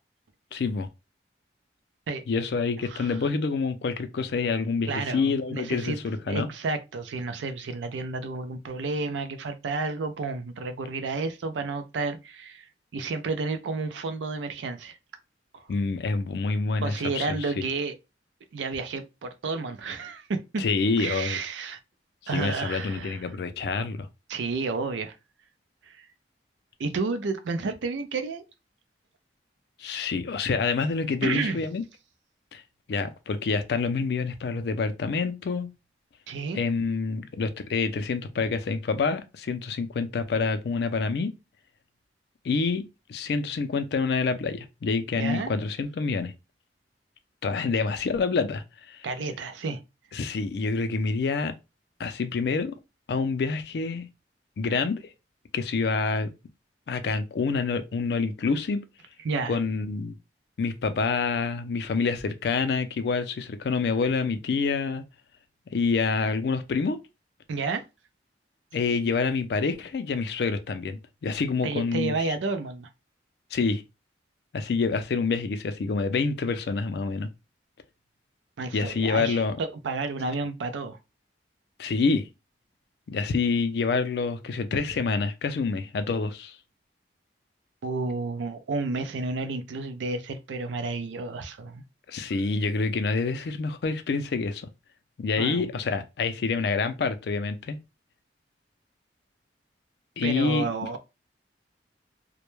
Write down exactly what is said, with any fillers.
Sí, po. Sí, Y eso ahí que está en depósito, como cualquier cosa ahí, algún claro, viejecito, algo que se necesito, surja, ¿no? exacto, si no sé, si en la tienda tuvo algún problema, que falta algo, pum, recurrir a esto para no estar y siempre tener como un fondo de emergencia, Mm, es muy buena esa opción, considerando sí. que ya viajé por todo el mundo. Sí, o- si con esa Ah, plata uno tiene que aprovecharlo. sí, obvio. ¿Y tú te- pensaste bien qué harías? Sí, o sea, además de lo que te dije, obviamente, ya, porque ya están los mil millones para los departamentos, Sí, em, los tre- eh, trescientos para casa de mi papá, ciento cincuenta para comuna para mí y ciento cincuenta en una de la playa. Y ahí quedan mil ya, cuatrocientos millones. Toda- Demasiada plata. caleta, sí. Sí, y yo creo que me iría así primero a un viaje grande, que se iba a, a Cancún, a no- un all inclusive, Ya, con mis papás, mi familia cercana, que igual soy cercano a mi abuela, a mi tía y a algunos primos. ya. Eh, llevar a mi pareja y a mis suegros también. Y así como Te, te con, lleváis a todo el mundo. sí, así lle- hacer un viaje que sea así como de veinte personas más o menos. Y Eso, así ya, llevarlo, to- pagar un avión para todo. sí. Y así llevarlos, qué sé yo, tres semanas, casi un mes, a todos. Uh, un mes en un all inclusive debe ser, pero maravilloso. Sí, yo creo que no debe ser mejor experiencia que eso. Y ahí, Bueno, o sea, ahí sería una gran parte, obviamente. Y pero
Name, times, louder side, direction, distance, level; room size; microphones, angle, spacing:
voice 1, 0.5-0.9 2.3-6.5 15.7-17.6 20.6-21.4 22.3-24.1 29.8-31.8 32.5-32.6 32.9-35.7 36.5-41.3 42.4-46.3 47.4-49.0 50.1-51.5 52.0-52.7 53.1-54.1 54.6-55.1 55.5-56.3 56.9-58.8 59.5-60.2 60.6-65.0 65.7-67.0 68.7-72.4 73.5-73.8 74.5-77.3 78.7-79.6 81.8-82.3 83.1-86.6 92.1-94.7 95.2-97.8 100.2-100.7, left 4 dB, 60° left, 0.4 m, -27 dB
voice 2, 4.9-15.0 15.5-15.7 16.8-18.0 18.5-20.6 21.0-21.8 22.3-23.3 24.3-25.2 25.9-26.1 26.8-28.4 31.2-31.6 36.3-36.6 45.2-45.5 49.0-49.8 59.2-59.6 67.5-67.8 71.6-72.9 78.6-81.0 87.8-91.8 95.4-95.6 100.2-101.0, right 3 dB, 85° right, 0.4 m, -31 dB
2.1 x 2.1 x 3.0 m
head